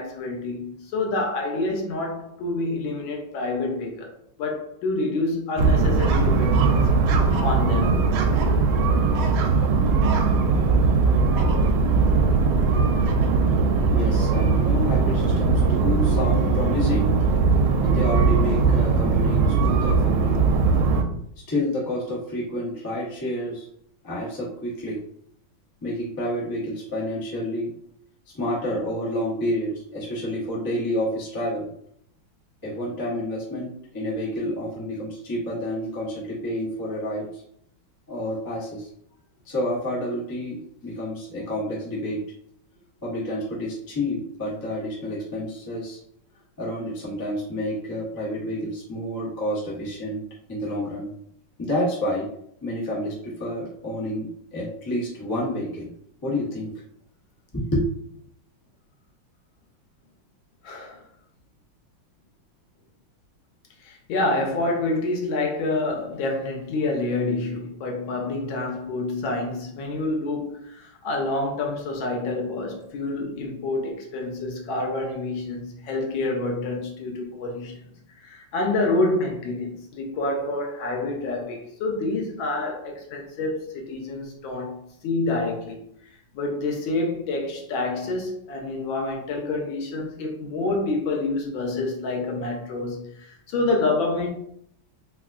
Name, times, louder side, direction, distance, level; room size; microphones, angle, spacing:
voice 1, 0.0-4.1 4.4-8.0 11.4-11.5 60.6-61.0 63.8-77.8 78.2-84.8 85.0-85.8 86.3-94.3, left 2 dB, 75° left, 1.4 m, -27 dB
sound 1, 5.6-21.0, right 4 dB, 80° right, 1.3 m, -20 dB
voice 2, 13.1-13.6 13.9-17.2 17.8-20.5 21.4-23.7 24.0-25.0 25.8-27.7 28.3-31.7 32.6-37.4 38.1-38.9 39.4-42.2 43.0-46.0 46.6-50.2 50.5-51.1 51.6-52.3 52.6-55.9 56.2-56.7 57.5-57.8, left 1 dB, 25° left, 0.4 m, -29 dB
3.5 x 3.4 x 2.4 m
omnidirectional pair, 2.2 m